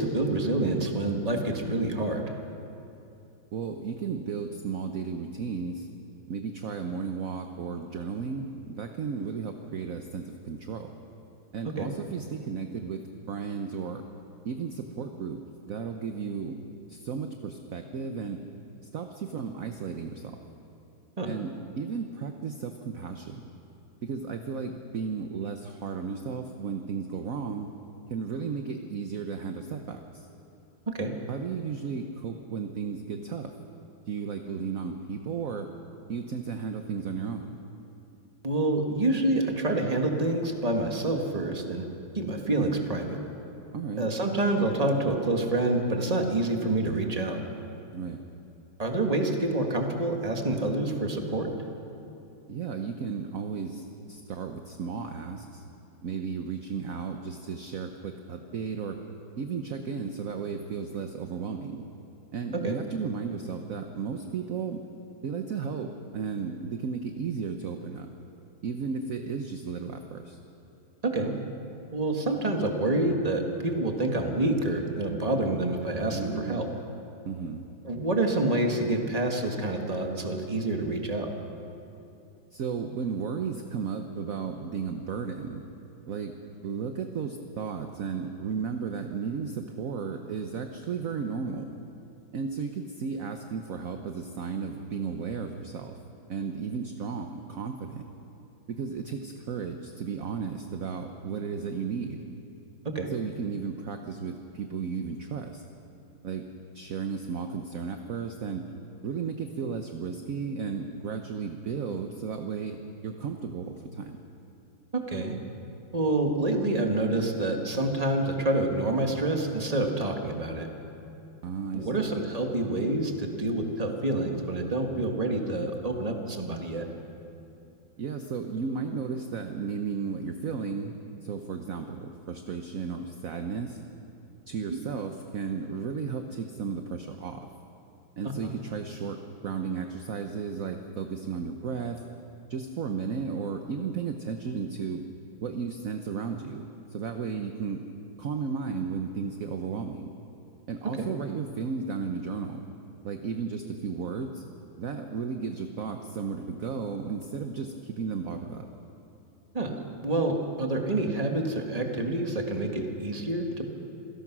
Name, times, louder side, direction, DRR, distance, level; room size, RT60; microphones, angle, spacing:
voice 1, 0.0-2.3 11.8-11.9 21.2-21.3 30.9-31.1 38.4-41.8 42.1-43.2 44.0-47.4 48.8-51.5 62.5-62.8 71.0-71.3 71.9-76.7 77.8-81.3 102.9-103.1 114.9-115.4 115.9-120.7 121.7-126.9 134.7-134.8 138.2-138.5 151.0-151.1 159.5-159.7 160.0-163.6, right 2 dB, 20° right, 3 dB, 1.7 m, -27 dB
voice 2, 3.5-5.9 6.3-10.9 11.5-13.0 13.3-14.0 14.4-15.4 15.7-16.6 16.9-18.4 18.9-20.4 21.3-23.5 24.0-27.7 28.1-30.3 31.3-33.5 34.1-35.7 36.1-37.6 43.7-44.1 47.9-48.2 52.5-55.6 56.0-59.0 59.4-61.9 62.3-64.8 65.2-68.1 68.6-70.4 76.1-76.8 77.2-77.7 82.5-85.6 86.1-86.3 86.6-91.8 92.3-96.0 96.3-98.1 98.7-102.2 103.1-105.6 106.2-106.5 106.7-108.7 109.0-114.2 121.4-122.1 128.0-131.0 131.2-133.8 134.5-137.4 138.2-142.0 142.5-145.0 145.4-146.6 146.9-147.8 148.2-150.1 150.7-152.6 153.0-154.4 154.8-158.7, right 6 dB, 55° right, 6 dB, 1.1 m, -34 dB
26.5 x 17.0 x 6.1 m, 2.8 s
omnidirectional pair, 2.2 m